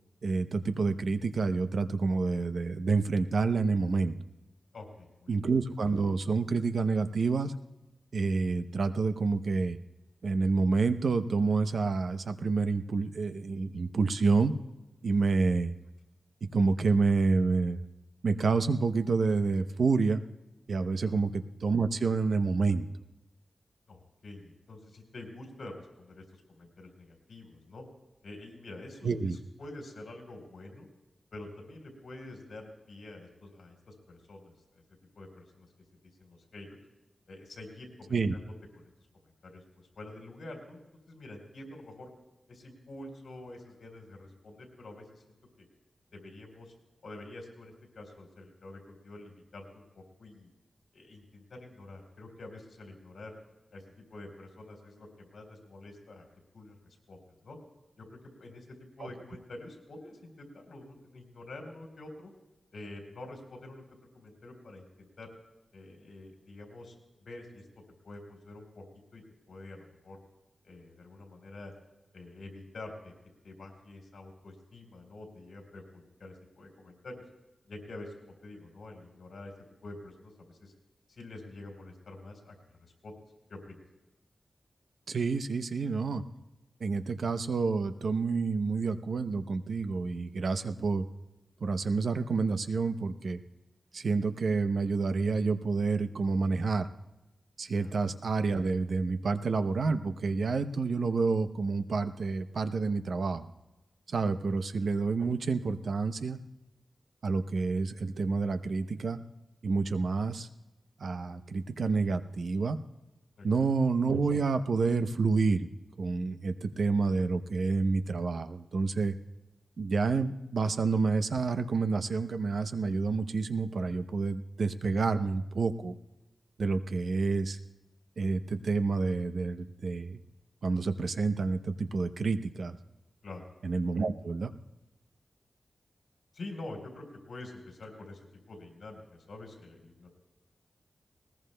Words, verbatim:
eh, todo tipo de crítica, yo trato como de, de, de enfrentarla en el momento. Incluso cuando son críticas negativas, eh, trato de como que en el momento tomo esa, esa primera impul- eh, impulsión y me y como que me, me, me causa un poquito de, de furia y a veces como que tomo acción en el momento. Ok, entonces sí te gusta responder estos comentarios negativos, ¿no? Eh, y mira, eso, es- eso Sí, puede ser algo bueno, pero también le puedes dar pie a, estos, a estas personas, a este tipo de personas que se dicen los haters, eh, seguir sí, comentándote con estos comentarios pues fuera de lugar, ¿no? Entonces, mira, entiendo a lo mejor ese impulso, esas ganas de responder, pero a veces siento que deberíamos, o deberías tú en este caso, al ser el creador de contenido, limitarte un poco y e intentar ignorar. Creo que a veces el ignorar a este tipo de personas es lo que más les molesta a que tú les respondas, ¿no? Yo creo que en este tipo de ok, comentarios podrías intentarlo, un- ignorar uno que otro, eh, no responder uno que otro comentario para intentar, eh, eh, digamos, ver si esto te puede funcionar un poquito y te puede a lo mejor eh, de alguna manera eh, evitar que, que te baje esa autoestima, ¿no? Te llegue a perjudicar ese tipo de comentarios, ya que a veces, como te digo, ¿no? El ignorar a este tipo de personas a veces sí les llega a molestar más a que respondas. ¿Qué opinas? sí, sí, sí, no. En este caso estoy muy, muy de acuerdo contigo y gracias por, por hacerme esa recomendación porque siento que me ayudaría yo poder como manejar ciertas áreas de, de mi parte laboral, porque ya esto yo lo veo como un parte, parte de mi trabajo, ¿sabes? Pero si le doy mucha importancia a lo que es el tema de la crítica y mucho más a crítica negativa, Exacto. no, no voy a poder fluir con este tema de lo que es mi trabajo. Entonces, ya basándome en esa recomendación que me hace, me ayuda muchísimo para yo poder despegarme un poco de lo que es este tema de, de- de cuando se presentan este tipo de críticas Claro. en el momento, ¿verdad? Sí, no, yo creo que puedes empezar con ese tipo de dinámica, ¿sabes? El, el igno-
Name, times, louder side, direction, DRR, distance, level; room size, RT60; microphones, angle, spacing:
voice 1, 0.2-4.1 5.3-7.5 8.1-9.8 10.2-14.5 15.0-15.7 16.5-17.8 18.2-20.2 20.7-22.9 29.0-29.4 38.1-38.3 59.0-59.1 85.1-86.2 86.8-91.0 91.6-93.4 93.9-96.9 97.6-103.5 104.1-106.4 107.2-109.2 109.6-110.5 111.0-112.8 113.4-115.7 116.0-119.2 119.8-125.9 126.6-127.6 128.2-130.2 130.6-132.8 133.6-134.5, right 4 dB, 70° right, 9 dB, 0.7 m, -28 dB
voice 2, 4.7-5.4 21.0-21.1 23.9-27.8 28.2-30.9 31.3-34.8 35.2-35.7 36.2-36.8 37.3-38.4 38.7-38.9 39.4-39.6 40.0-42.1 42.5-45.2 45.6-45.7 46.1-46.7 47.0-50.5 50.9-53.3 53.7-56.2 56.5-56.7 57.1-57.6 58.0-62.3 62.7-63.8 64.1-65.3 65.7-66.9 67.2-67.7 68.0-68.8 69.1-70.2 70.6-71.7 72.1-73.1 73.4-77.2 77.7-79.5 79.8-80.7 81.1-83.2 83.5-83.8 97.8-97.9 113.4-113.5 133.2-133.4 136.3-140.1, left 2 dB, 75° left, 2 dB, 3.7 m, -47 dB
20.5 x 19.5 x 2.2 m, 0.99 s
wide cardioid pair, 105°, 0 cm